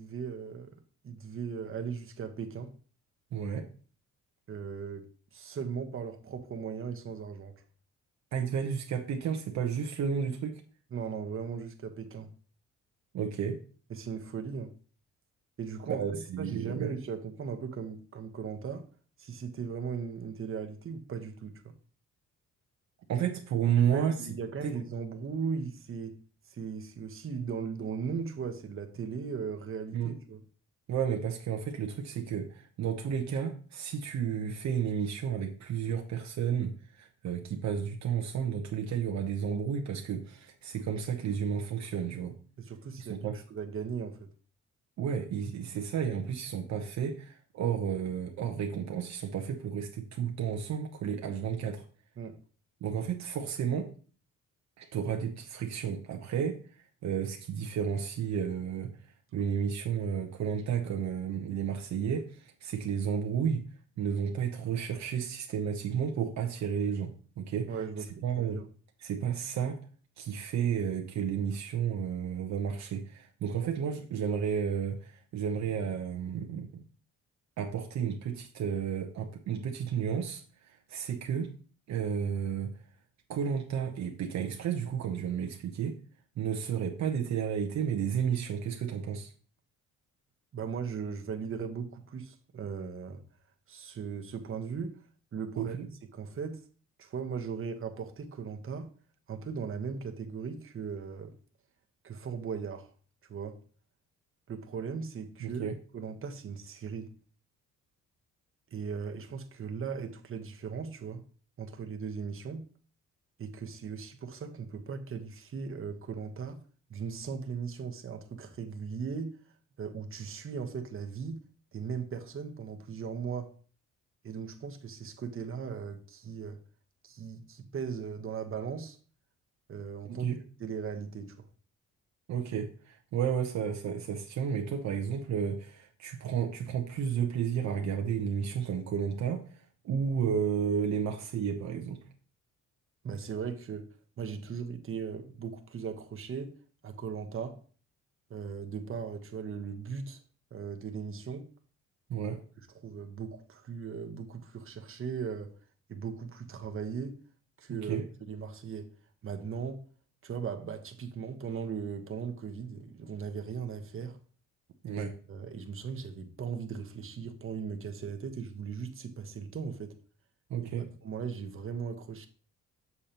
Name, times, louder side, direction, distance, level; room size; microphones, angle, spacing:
voice 1, 0.0-2.7 4.5-5.1 5.3-7.5 10.9-12.3 13.9-14.7 15.6-18.9 19.2-21.7 23.9-26.2 26.5-30.4 42.6-43.2 43.5-44.3 52.2-52.4 67.7-68.7 90.5-93.2 93.7-95.0 95.3-95.8 96.1-96.6 97.0-98.9 99.3-101.3 102.0-102.9 103.3-103.6 104.5-105.6 105.9-107.1 108.7-111.2 111.6-112.6 113.4-116.6 116.9-119.4 119.8-121.4 121.7-123.5 124.2-126.6 127.0-129.0 129.7-130.3 130.6-131.4 143.0-143.9 144.2-146.5 146.8-147.6 148.3-150.2 150.5-151.5 152.7-155.5 155.9-157.2 157.6-158.9 159.2-159.8 160.2-164.2 165.0-170.0 170.6-172.3, right 6 dB, 45° right, 1.1 m, -38 dB
voice 2, 3.3-3.7 8.3-10.6 13.1-13.6 15.8-16.9 23.1-24.3 24.6-24.8 29.9-30.1 30.9-42.4 43.0-43.4 45.0-51.8 52.8-53.9 54.8-58.9 59.3-63.6 64.0-67.7 68.2-68.6 69.0-69.8 70.2-76.8 77.6-81.5 81.9-82.7 83.3-86.0 86.4-89.3 95.6-95.9 105.4-105.7 130.1-130.4 132.3-142.0 152.1-152.4 157.9-158.0 164.8-165.1 170.5-170.9, right 7 dB, 65° right, 0.9 m, -32 dB
7.1 x 6.7 x 2.9 m
cardioid pair, 90°, 30 cm